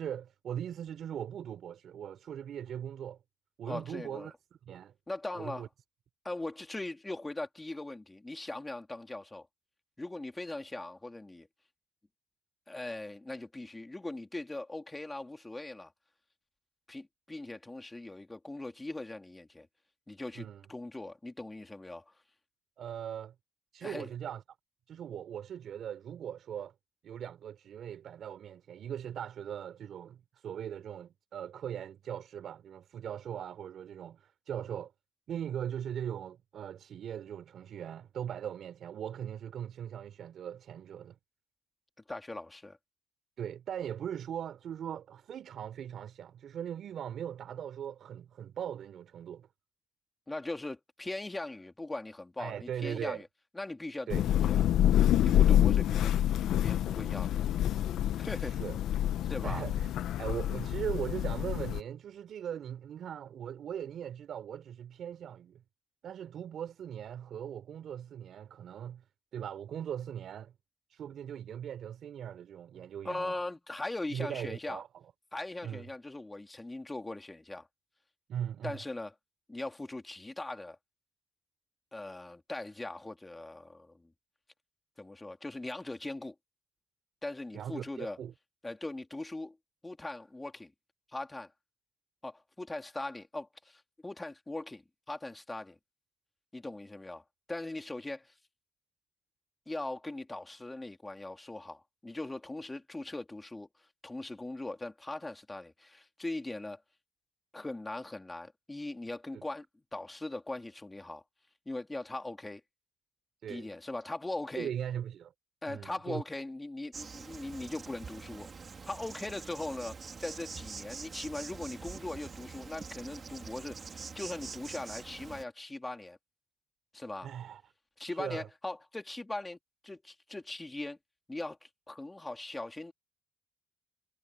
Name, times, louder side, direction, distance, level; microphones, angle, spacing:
voice 1, 0.0-3.2 3.6-4.3 4.7-4.9 5.3-5.7 20.3-20.6 22.8-23.3 23.7-24.4 24.9-26.7 27.0-34.9 35.3-41.1 43.4-49.5 52.4-53.2 54.1-54.2 58.4-58.8 59.4-59.9 60.2-65.6 66.0-69.0 69.3-70.5 70.9-73.3 74.1-74.9 75.6-75.8 78.3-78.8 87.5-88.3 109.3-109.4 113.4-113.7 114.6-115.3 115.7-116.2 127.2-127.6 128.1-128.5, right 9 dB, 60° right, 5.0 m, -39 dB
voice 2, 3.7-4.3 5.1-5.7 6.2-9.5 10.0-11.5 12.7-15.9 16.9-19.7 20.1-22.1 23.8-24.1 42.1-42.8 50.3-53.3 53.5-54.7 55.2-56.2 56.6-57.6 58.2-58.6 59.3-59.7 73.0-74.8 75.3-77.7 78.6-79.1 79.5-80.8 81.9-84.1 85.0-86.3 87.2-88.2 88.6-89.6 89.8-90.7 91.1-91.5 92.2-95.8 96.5-97.2 97.5-98.3 99.7-103.7 104.0-106.8 107.5-109.7 109.9-111.2 111.7-112.6 113.5-114.7 115.6-118.5 118.9-126.2 126.9-127.3 128.0-129.6 129.8-131.0 131.3-132.9, left 2 dB, 15° left, 2.5 m, -40 dB
Thunder / Rain, 54.1-61.8, left 11 dB, 75° left, 0.8 m, -27 dB
Insect, 116.9-125.4, right 5 dB, 35° right, 2.9 m, -45 dB
cardioid pair, 120°, 0 cm